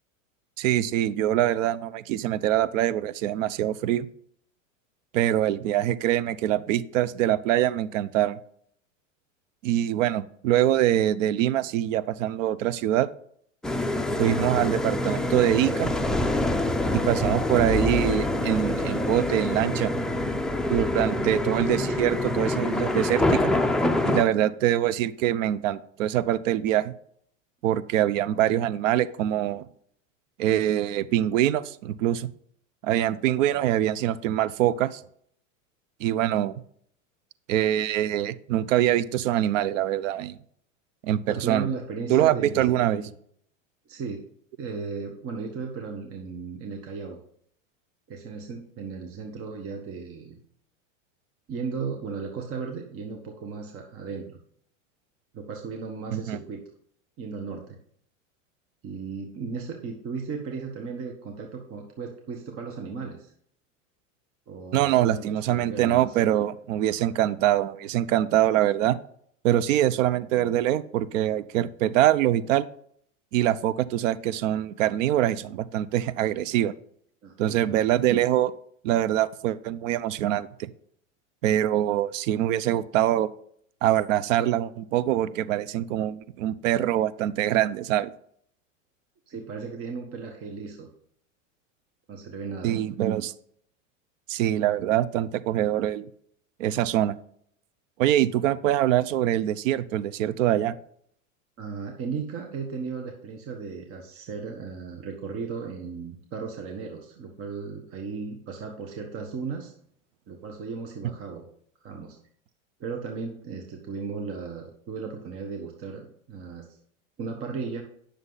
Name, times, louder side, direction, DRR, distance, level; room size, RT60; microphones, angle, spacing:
voice 1, 0.6-4.1 5.1-8.4 9.6-13.1 14.2-15.9 16.9-19.9 20.7-23.5 24.0-26.9 27.6-29.6 30.4-32.3 32.8-35.0 36.0-36.5 37.5-40.4 41.0-41.7 42.1-43.0 56.1-56.4 64.7-69.0 69.4-72.7 73.3-76.7 77.4-78.5 78.8-80.7 81.4-83.3 83.8-88.1 92.6-93.3 94.3-96.1 96.6-97.2 98.0-100.8, right 12 dB, 70° right, 16 dB, 0.7 m, -24 dB
sound 1, 13.6-24.2, left 1 dB, ahead, 0.5 m, -26 dB
voice 2, 41.3-43.1 43.9-44.2 44.6-47.2 48.1-50.4 51.5-54.4 55.3-56.6 57.2-57.8 58.8-63.3 64.5-66.2 77.2-77.3 77.6-77.7 89.3-90.9 92.1-92.8 101.6-109.7 110.3-111.4 111.8-112.2 112.8-116.7 117.2-117.8, right 5 dB, 35° right, 3 dB, 1.4 m, -36 dB
9.8 x 6.7 x 4.0 m, 0.65 s
supercardioid pair, 115°, 39 cm